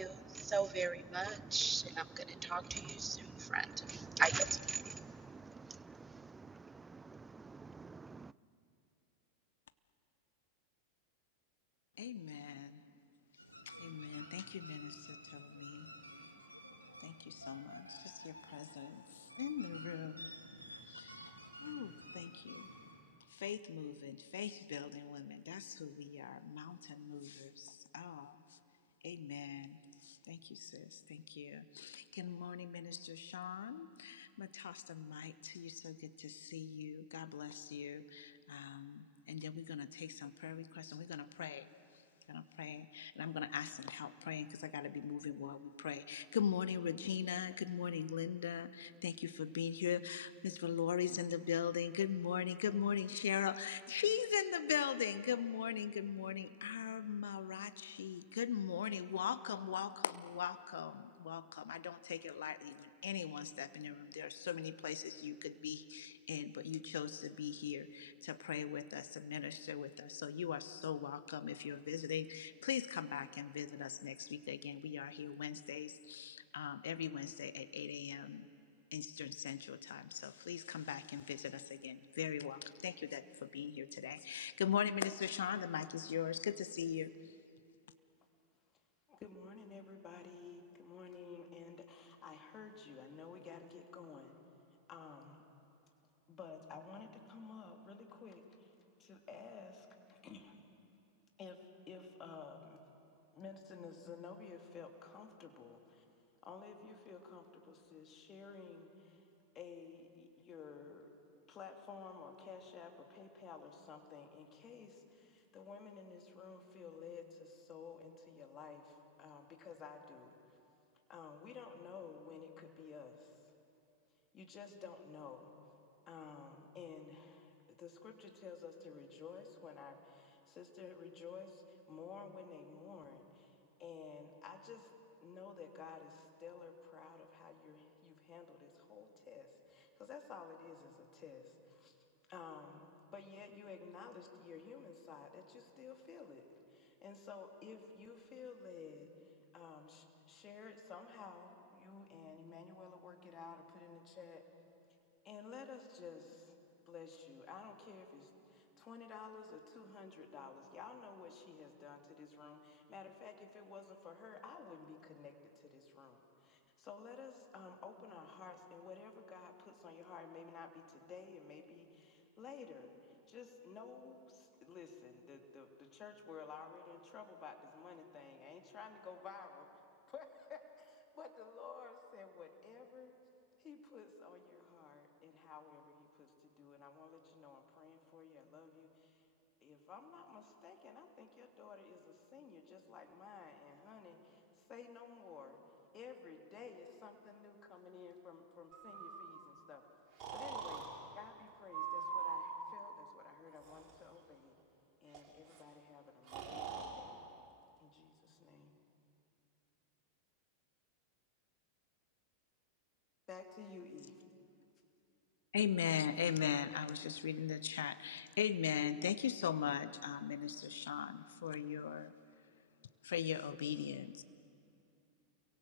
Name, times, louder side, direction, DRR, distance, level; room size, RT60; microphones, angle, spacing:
voice 1, 0.0-8.3, right 4 dB, 15° right, 19 dB, 0.6 m, -40 dB
voice 2, 12.0-12.8 13.7-15.9 17.0-20.3 20.9-21.3 21.6-22.7 23.3-28.4 29.0-41.7 42.3-78.5 78.9-87.1 215.5-222.1 223.0-224.2, left 9 dB, 65° left, 14 dB, 0.8 m, -40 dB
sound 1, 13.4-23.0, equal, 90° right, 2.4 m, -53 dB
voice 3, 89.1-94.3 94.9-95.4 96.3-98.7 99.0-100.6 101.4-102.8 103.3-106.0 106.4-109.3 109.5-111.1 111.5-120.6 121.1-123.5 124.3-125.5 126.1-134.9 135.2-142.0 142.3-154.4 155.2-156.5 156.9-179.7 180.1-183.2 183.6-189.2 189.6-195.6 195.9-199.8 200.3-200.9 201.1-204.5 205.0-207.2 207.8-208.7 213.3-214.2, left 6 dB, 30° left, 3 dB, 3.1 m, -53 dB
Breathing, 198.7-199.5 200.2-200.9 201.7-202.7 203.5-203.9 205.1-205.2 205.5-205.6 206.3-206.9, right 5 dB, 35° right, 6.2 m, -43 dB
29.0 x 23.5 x 7.6 m, 2.6 s
figure-of-eight pair, 90°, 0 cm